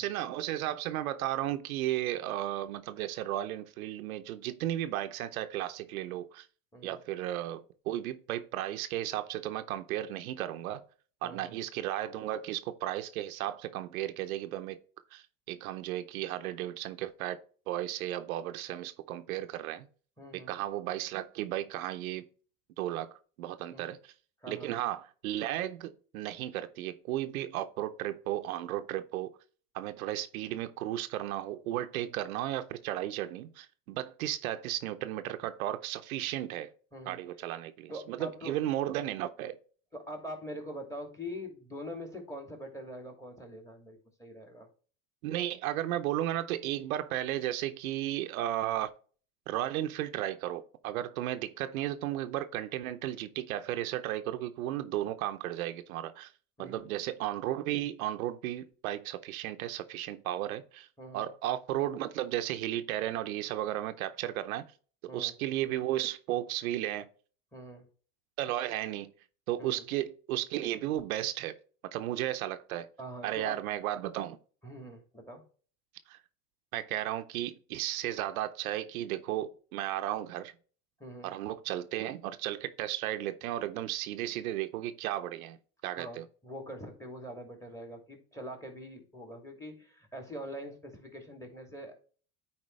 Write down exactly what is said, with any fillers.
से ना उस हिसाब से मैं बता रहा हूँ कि ये अ, मतलब जैसे रॉयल एनफील्ड में जो जितनी भी बाइक्स हैं, चाहे क्लासिक ले लो हुँ, या हुँ। फिर अ, कोई भी भाई प्राइस के हिसाब से तो मैं कंपेयर नहीं करूँगा और हुँ, ना ही हुँ। इसकी राय दूँगा कि इसको प्राइस के हिसाब से कंपेयर किया जाए कि भाई हम एक एक हम जो है कि हार्ले डेविडसन के फैट बॉय से या बॉबर्ट से हम इसको कंपेयर कर रहे हैं। हुँ, भाई हुँ। कहाँ वो बाईस लाख की बाइक, कहाँ ये दो लाख, बहुत हुँ, अंतर है। हुँ। हाँ, लेकिन हाँ। हाँ, लैग नहीं करती है, कोई भी ऑफ रोड ट्रिप हो, ऑन रोड ट्रिप हो, हमें थोड़ा स्पीड में क्रूज़ करना हो, ओवरटेक करना हो या फिर चढ़ाई चढ़नी हो, बत्तीस तैंतीस न्यूटन मीटर का टॉर्क सफिशिएंट है हुँ, हुँ। गाड़ी को चलाने के लिए। तो मतलब अब इवन मोर देन इनफ है। तो अब आप मेरे को बताओ कि दोनों में से कौन-सा बेटर रहेगा, कौन-सा लेना है मेरे को सही रहेगा? नहीं, अगर मैं बोलूँगा ना तो एक बार पहले जैसे कि अ, रॉयल एनफील्ड ट्राई करो। अगर तुम्हें दिक्कत नहीं है तो तुम एक बार continental GT cafe racer try करो क्योंकि वो ना दोनों काम कर जाएगी तुम्हारा। मतलब हुँ। जैसे ऑन रोड भी ऑन रोड भी बाइक सफिशिएंट है, सफिशिएंट पावर है हुँ, हुँ। और ऑफ रोड मतलब जैसे हिली टेरेन और ये सब अगर हमें कैप्चर करना है, तो हुँ, हुँ। उसके लिए भी वो स्पोक्स व्हील हैं, हुँ, हुँ। एलॉय है नहीं, तो हुँ। उसके उसके लिए भी वो बेस्ट है। मतलब मुझे ऐसा लगता है। हाँ, हाँ, अरे तो यार, मैं एक बात बताऊँ? हुँ, हुँ, बताओ? मैं कह रहा हूँ कि इससे ज़्यादा अच्छा है कि देखो, मैं आ रहा हूँ घर हुँ, और हुँ। हम लोग चलते हैं और चल के टेस्ट राइड लेते हैं और एकदम सीधे-सीधे देखो कि क्या बढ़िया है। क्या हाँ, कहते हो? वो कर सकते हैं, वो ज़्यादा बेटर रहेगा कि चला के भी होगा क्योंकि ऐसी ऑनलाइन स्पेसिफ़िकेशन देखने से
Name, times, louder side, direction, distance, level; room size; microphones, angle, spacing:
voice 1, 0.0-6.5 6.8-10.8 11.2-14.8 15.1-17.4 17.7-19.9 20.3-22.3 22.8-24.1 24.5-29.3 29.7-36.7 37.1-39.6 45.2-48.9 49.5-56.3 56.6-60.9 61.1-64.6 65.1-67.1 68.4-69.1 69.5-71.5 71.9-72.9 73.2-74.4 76.1-76.2 76.7-80.5 81.2-85.6 85.8-86.3, right 13 dB, 90° right, 0.7 m, -34 dB
voice 2, 11.2-11.6 20.2-20.5 23.7-23.9 24.4-24.8 36.9-37.2 37.9-38.6 39.9-44.7 56.6-56.9 61.0-61.3 65.1-65.3 67.5-67.9 69.6-69.9 73.0-73.6 74.6-75.4 81.0-81.3 85.9-92.0, equal, 5° left, 2.5 m, -44 dB
9.6 x 4.4 x 3.2 m
supercardioid pair, 95°, 41 cm